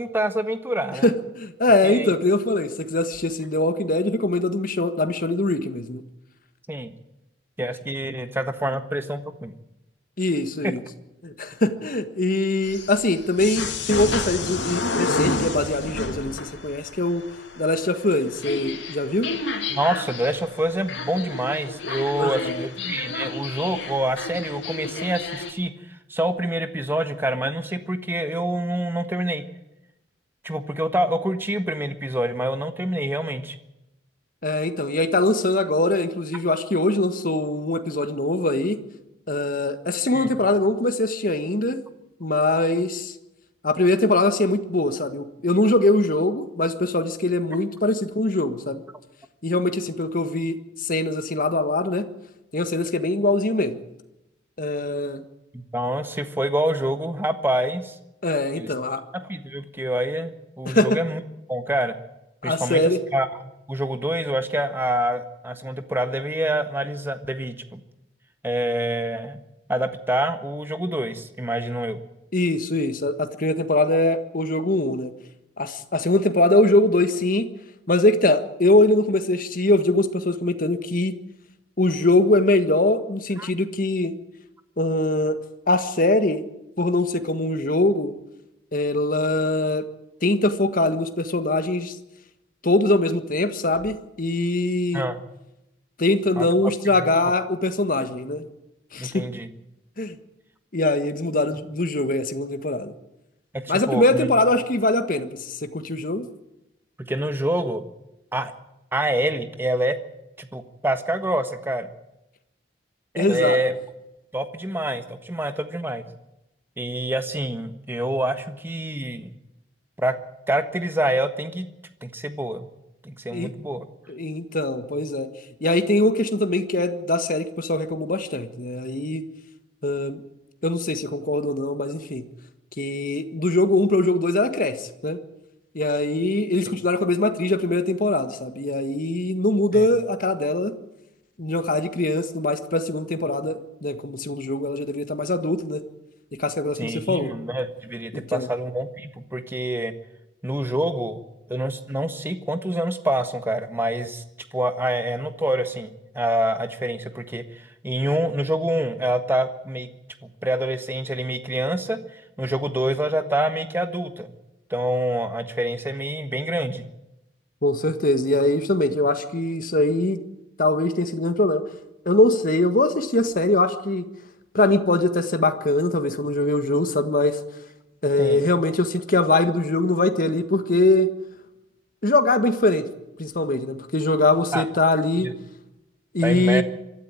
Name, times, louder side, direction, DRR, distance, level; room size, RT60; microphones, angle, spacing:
voice 1, 0.0-1.1 1.8-2.1 6.7-6.9 7.6-9.5 19.7-25.7 26.1-29.4 30.4-33.5 40.1-40.3 55.5-57.9 58.6-58.7 59.3-61.2 61.5-61.9 62.4-62.8 63.1-67.8 68.4-69.4 69.7-72.0 83.4-83.5 94.9-95.2 96.4-96.5 96.8-97.1 99.0-99.5 103.5-104.3 107.0-107.8 108.3-108.5 108.9-110.0 110.4-111.9 113.1-113.8 114.3-116.0 116.8-119.3 120.0-120.2 120.5-121.7 122.0-122.7 123.0-123.9 139.7-139.9 146.8-149.9 150.4-151.2 151.5-154.2 154.5-159.9 160.2-162.0 162.4-164.3 164.7-166.8 178.2-178.4 184.5-184.6 185.2-185.3 186.2-186.6, right 1 dB, 10° right, 9 dB, 1.4 m, -26 dB
voice 2, 1.0-6.0 10.2-10.8 11.2-17.2 17.6-19.3 22.1-22.7 34.4-38.8 39.3-41.8 42.2-43.1 43.6-48.8 49.4-52.1 52.5-53.8 54.6-55.2 58.2-59.0 60.6-61.0 62.4-63.0 72.3-75.1 75.6-77.4 77.9-81.1 81.8-84.1 84.8-85.4 85.7-86.4 86.8-88.1 88.7-89.9 90.2-92.0 92.6-95.0 96.0-98.5 98.9-99.2 100.0-100.1 100.7-102.9 103.7-106.3 113.2-113.6 123.3-123.5 124.1-125.3 125.6-129.2 129.8-130.2 130.6-132.2 132.8-135.2 135.7-140.7 141.4-145.8 146.4-147.3 148.1-148.5 167.6-170.2 170.6-171.6 172.0-174.1 174.5-177.4 178.0-181.1 182.0-182.8 183.2-185.3 186.1-186.6, left 2 dB, 50° left, 9 dB, 1.6 m, -22 dB
sound 1, 12.6-25.5, left 3 dB, 90° left, 2.6 m, -30 dB
24.5 x 13.0 x 8.9 m, 0.93 s
head